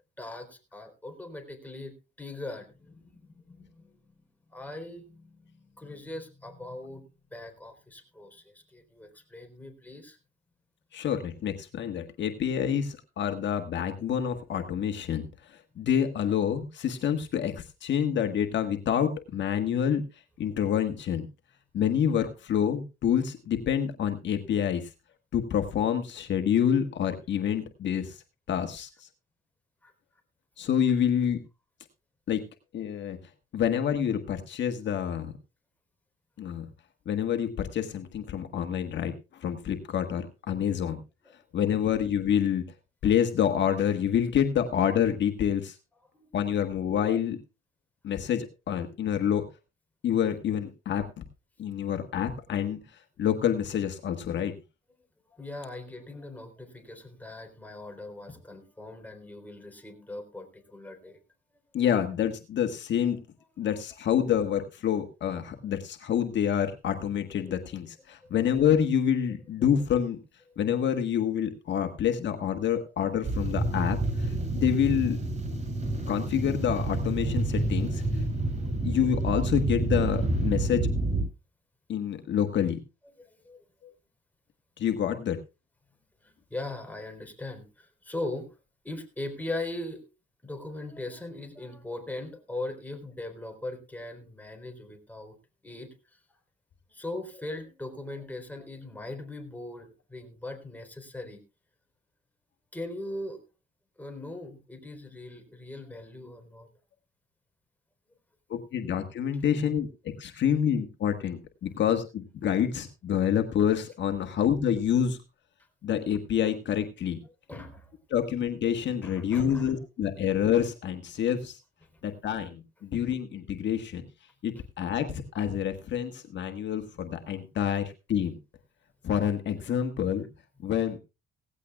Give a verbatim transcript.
tasks are automatically triggered. I curious about back office process. Can you explain me, please? Sure, let me explain that. A P Is are the backbone of automation. They allow systems to exchange the data without manual intervention. Many workflow tools depend on A P Is to perform schedule or event based tasks. So you will like uh, whenever you will purchase the uh, whenever you purchase something from online, right, from Flipkart or Amazon, whenever you will place the order, you will get the order details on your mobile message on in your lo- your even app, in your app, and local messages also, right? Yeah, I getting the notification that my order was confirmed and you will receive the particular date. Yeah, that's the same. That's how the workflow, uh, that's how they are automated the things. Whenever you will do from whenever you will uh, place the order order from the app, they will configure the automation settings. You will also get the message in locally. Do you got that? Yeah, I understand. So, if A P I documentation is important or if developer can manage without it, so field documentation is might be boring but necessary. Can you uh, know it is real real value or not? Okay, documentation is extremely important because it guides developers on how to use the A P I correctly. Documentation reduces the errors and saves the time during integration. It acts as a reference manual for the entire team. For an example, when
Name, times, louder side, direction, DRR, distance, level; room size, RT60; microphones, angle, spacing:
voice 1, 0.2-4.0 4.5-7.0 7.3-10.2 29.8-29.9 41.3-41.4 41.7-42.0 46.1-46.4 55.3-61.2 63.6-63.7 68.2-68.3 72.8-73.2 83.2-83.6 86.2-88.6 88.8-90.0 90.4-95.4 95.6-96.2 96.9-101.4 102.7-103.4 104.0-106.7 117.5-117.9 119.0-119.7 121.9-122.0, left 2 dB, 10° left, 4 dB, 4.0 m, -40 dB
voice 2, 10.9-20.0 20.4-21.3 21.7-24.9 25.3-28.2 28.5-29.1 30.6-31.4 32.3-32.4 32.7-33.2 33.5-35.3 36.4-36.7 37.0-41.0 41.5-42.6 43.0-45.8 46.3-47.4 48.0-49.4 50.0-51.1 51.6-52.8 53.2-54.5 61.7-63.2 63.6-70.2 70.6-75.2 76.1-78.0 78.8-80.9 81.9-82.8 84.8-85.4 108.5-109.9 110.2-115.2 115.8-117.2 118.1-121.6 122.0-124.1 124.4-128.4 129.0-130.2 130.6-131.0, left 9 dB, 65° left, 6 dB, 1.4 m, -27 dB
sound 1, 73.2-81.2, right 2 dB, 35° right, 7.7 m, -28 dB
17.5 x 15.5 x 2.4 m, 0.29 s
cardioid pair, 90°, 20 cm